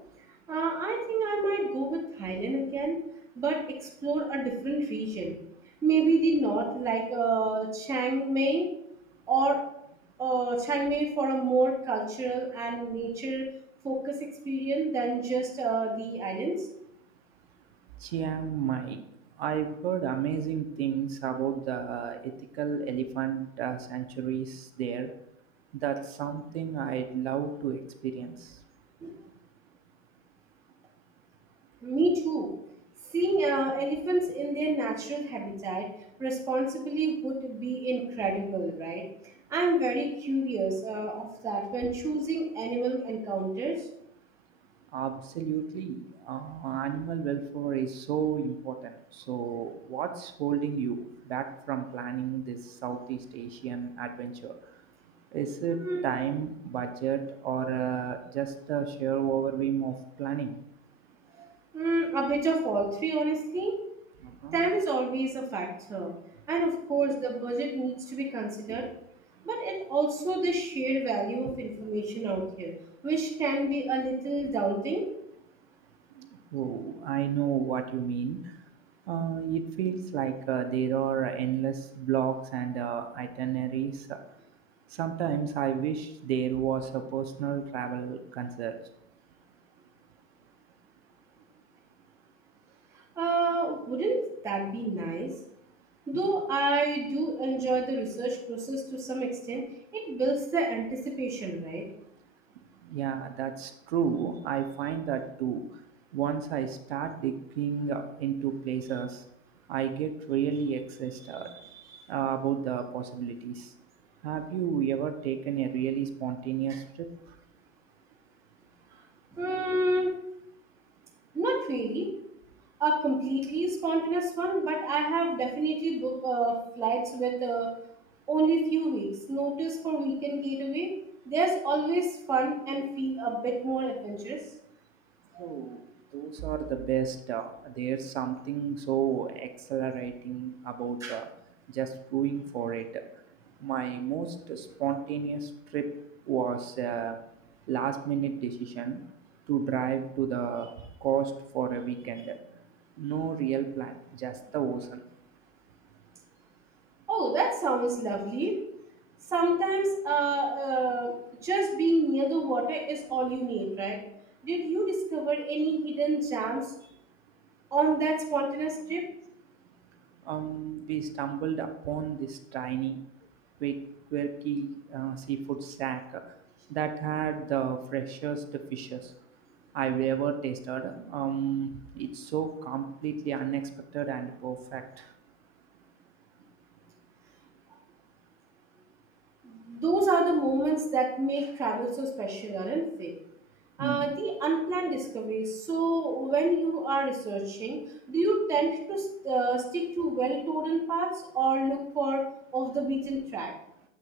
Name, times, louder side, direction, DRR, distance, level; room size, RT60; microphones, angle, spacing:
voice 1, 0.5-3.0 3.4-5.3 5.8-8.7 9.3-9.6 10.2-13.5 13.8-16.7 29.0-29.2 31.8-32.5 33.1-35.9 36.2-39.0 39.5-43.8 55.8-56.0 61.4-61.5 61.7-63.8 64.5-66.1 66.5-68.9 69.4-72.7 73.0-75.1 93.2-95.3 96.1-99.6 99.9-101.8 111.5-111.6 111.9-112.0 119.3-120.1 121.3-122.1 122.8-127.7 128.3-130.9 131.3-134.4 135.3-135.5 141.0-141.2 157.1-158.5 159.3-161.1 161.4-164.0 164.4-166.7 167.7-169.0 189.4-193.1 193.8-197.8 198.1-202.2 202.5-203.5, right 3 dB, 10° right, -2 dB, 0.8 m, -28 dB
voice 2, 18.0-19.0 19.4-25.1 25.8-28.5 44.9-54.6 55.3-60.6 64.2-64.6 68.7-68.9 71.5-71.6 76.2-76.3 76.5-78.4 79.1-84.2 84.9-88.7 96.1-96.2 102.8-105.6 106.1-109.2 109.7-111.5 112.1-113.7 114.2-117.1 135.4-135.8 136.1-141.3 141.7-143.0 143.6-145.9 146.3-147.2 147.7-149.0 149.5-150.7 151.0-152.4 153.0-155.0 170.2-173.0 173.6-173.8 174.1-176.2 176.7-178.4 178.7-179.1 179.7-185.1 193.8-194.1, right 8 dB, 50° right, 6 dB, 0.9 m, -31 dB
9.0 x 8.2 x 2.4 m, 0.78 s
hypercardioid pair, 140°, 39 cm